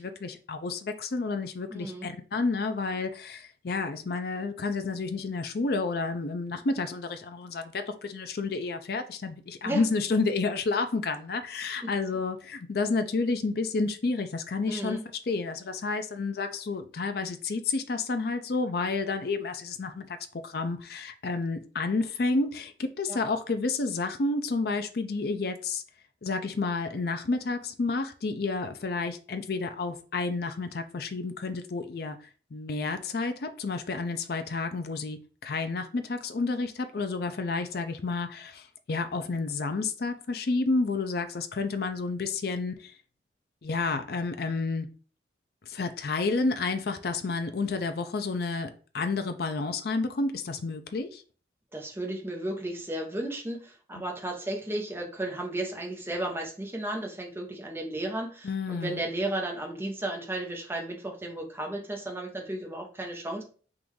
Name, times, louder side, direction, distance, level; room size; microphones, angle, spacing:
voice 1, 0.0-15.0 15.3-20.2 20.4-25.8 26.2-32.2 32.5-42.9 43.6-44.9 45.7-51.2 58.4-59.1, left 3 dB, 60° left, 0.5 m, -30 dB
voice 2, 1.7-2.1 9.6-9.8 14.7-15.0 23.1-23.2 51.7-63.4, right 1 dB, 15° right, 0.9 m, -34 dB
3.7 x 2.6 x 4.6 m
head